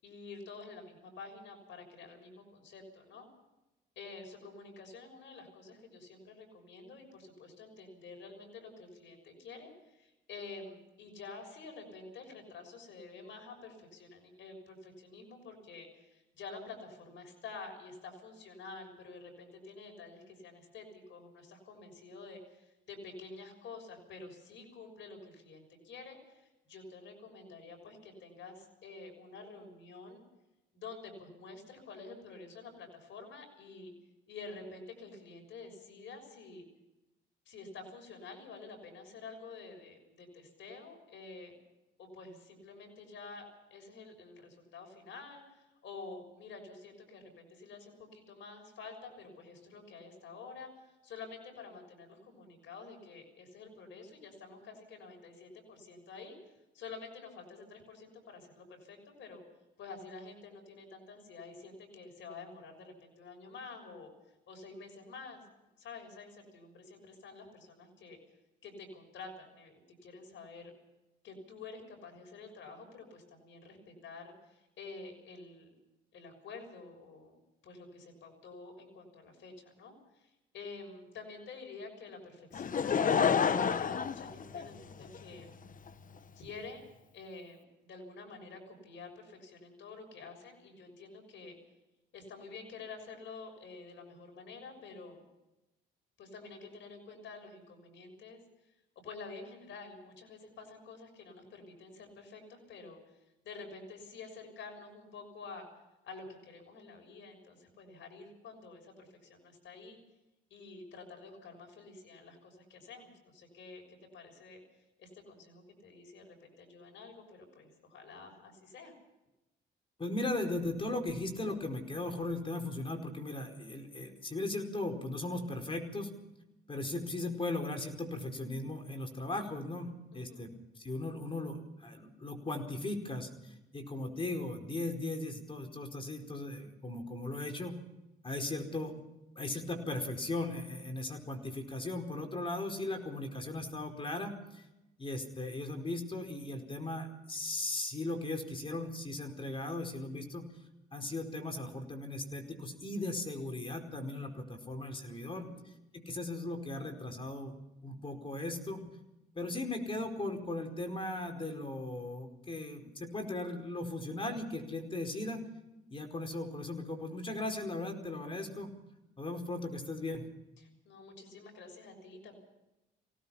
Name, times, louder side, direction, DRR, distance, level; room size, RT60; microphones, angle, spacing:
voice 1, 0.0-3.3 4.0-30.2 30.7-33.9 34.3-36.6 37.4-41.5 42.0-56.4 56.7-59.4 59.8-64.1 64.5-65.4 65.8-68.2 68.6-70.7 71.2-75.7 76.1-77.4 77.6-85.5 86.3-86.9 87.1-91.6 92.1-95.2 96.2-98.7 99.0-103.2 103.4-105.7 106.0-110.0 110.5-118.9 130.1-130.5 155.1-155.7 170.6-172.3, left 4 dB, 70° left, 3 dB, 6.4 m, -49 dB
Laughter / Crowd, 82.5-85.2 85.9-86.0, left 7 dB, 45° left, 1.0 m, -29 dB
voice 2, 120.0-126.1 126.7-137.7 138.2-138.9 139.4-144.6 145.0-150.4 150.9-155.5 155.9-157.5 157.8-158.8 159.3-165.5 165.9-168.7 169.2-170.2, left 2 dB, 25° left, 4 dB, 4.9 m, -38 dB
25.5 x 18.0 x 5.8 m, 0.96 s
cardioid pair, 90°, 20 cm